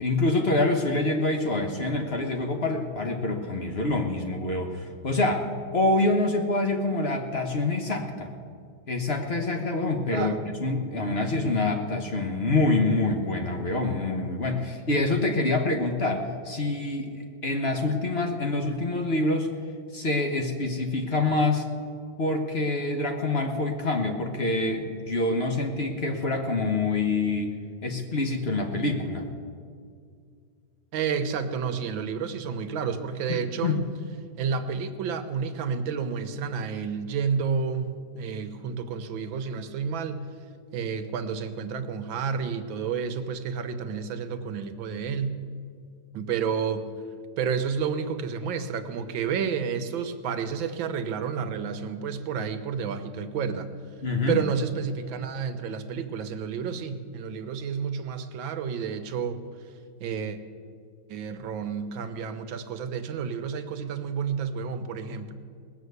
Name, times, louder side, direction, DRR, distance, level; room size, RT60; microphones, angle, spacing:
voice 1, 0.0-5.5 5.7-8.3 8.9-10.3 10.6-17.2 17.4-19.5 19.9-21.7 22.2-27.5 27.8-29.3 33.3-33.8 54.0-54.4, left 2 dB, 40° left, 4 dB, 1.1 m, -26 dB
voice 2, 30.9-33.8 34.4-40.2 40.7-45.3 46.1-46.9 47.4-53.7 54.3-59.5 60.0-60.4 61.1-65.3, right 6 dB, 90° right, 9 dB, 1.7 m, -30 dB
19.0 x 7.0 x 8.1 m, 2.2 s
omnidirectional pair, 2.1 m